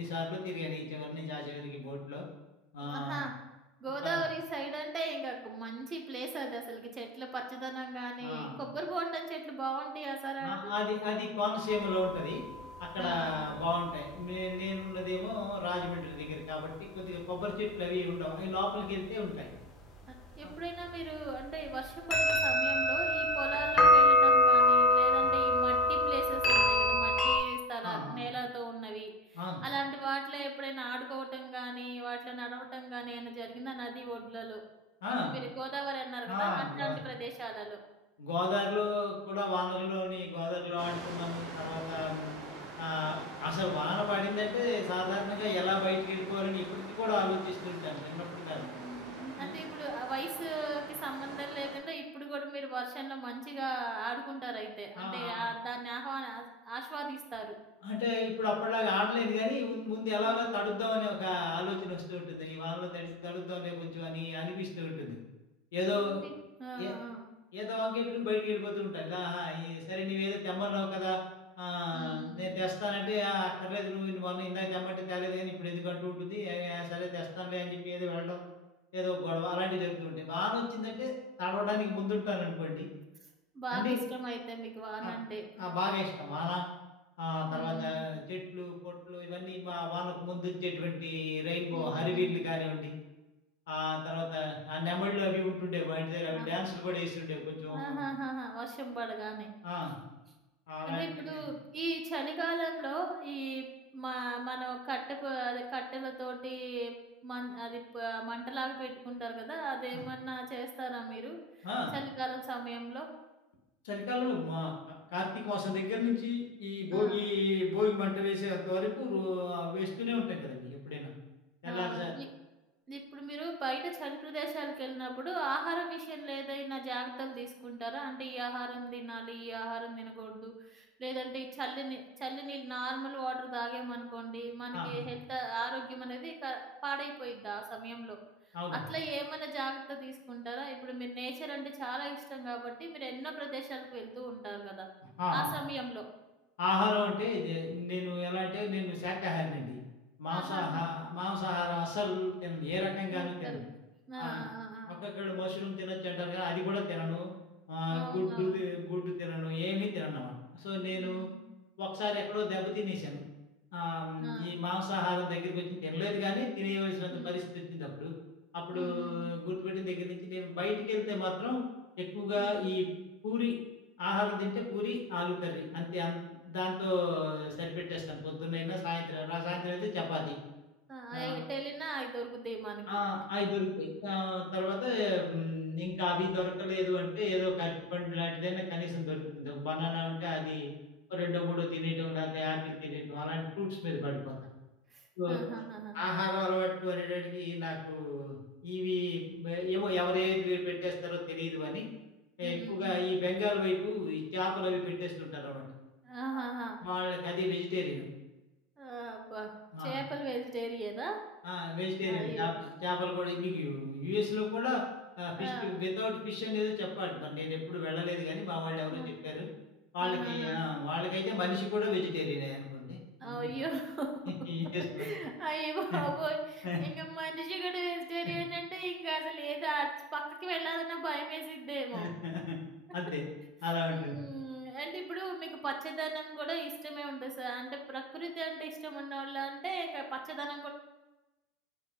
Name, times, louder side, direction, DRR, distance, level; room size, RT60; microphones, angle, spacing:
voice 1, 0.0-2.2 2.7-3.2 4.0-4.2 8.2-8.6 10.4-12.4 12.8-19.5 20.4-20.5 27.8-28.2 29.3-29.6 35.0-35.3 36.3-37.0 38.2-42.4 42.8-48.7 49.4-49.5 55.0-55.5 57.8-65.2 65.7-66.2 66.7-66.9 67.5-71.2 71.6-78.4 78.9-81.1 81.4-82.9 83.7-84.0 85.0-85.2 85.6-86.6 87.2-92.9 93.7-98.0 99.6-100.0 100.7-101.1 101.3-101.4 109.9-110.0 111.6-111.9 113.8-121.1 121.6-122.1 134.7-135.1 138.5-138.8 145.2-145.5 146.6-149.8 150.2-153.6 154.2-154.4 154.9-157.3 157.7-161.3 161.8-163.2 163.7-168.1 168.5-171.6 172.0-172.9 173.2-173.5 174.0-180.4 181.1-181.4 182.9-190.7 191.1-194.3 195.2-195.6 195.9-201.8 202.4-205.6 206.3-206.4 206.8-208.1 209.7-210.0 211.4-214.8 215.2-219.5 219.9-223.5 224.5-225.1 225.9-226.0 226.6-226.8 231.9-232.6 232.9-233.2 233.6-234.2, left 3 dB, 85° left, 1 dB, 0.6 m, -34 dB
voice 2, 2.8-3.3 3.8-10.7 13.0-13.6 20.1-34.6 35.1-37.8 48.5-57.5 60.2-60.5 66.0-66.3 66.6-67.3 71.9-72.6 83.5-85.5 87.5-88.0 91.7-92.4 96.3-96.5 97.7-99.5 100.7-107.0 107.2-113.1 116.9-117.2 121.6-122.3 122.9-138.2 138.7-144.9 145.3-146.1 150.3-150.8 153.1-153.6 154.1-155.0 157.9-158.7 160.9-161.4 164.2-164.5 167.1-167.4 168.7-169.3 172.4-172.6 180.9-183.0 194.9-196.0 202.4-203.1 206.0-206.8 208.8-211.2 212.0-212.6 215.4-215.7 218.9-219.1 220.0-220.6 223.2-224.2 225.0-232.1 233.9-240.7, right 3 dB, 25° right, 2 dB, 0.5 m, -38 dB
sound 1, 11.7-13.6 13.9-14.0 14.3-14.4 21.3-21.4 22.1-27.4, left 1 dB, 40° left, 0.6 m, -26 dB
sound 2, 40.8-51.8, right 3 dB, 60° right, 0.7 m, -45 dB
4.4 x 2.2 x 2.3 m, 1.0 s
supercardioid pair, 105°, 0 cm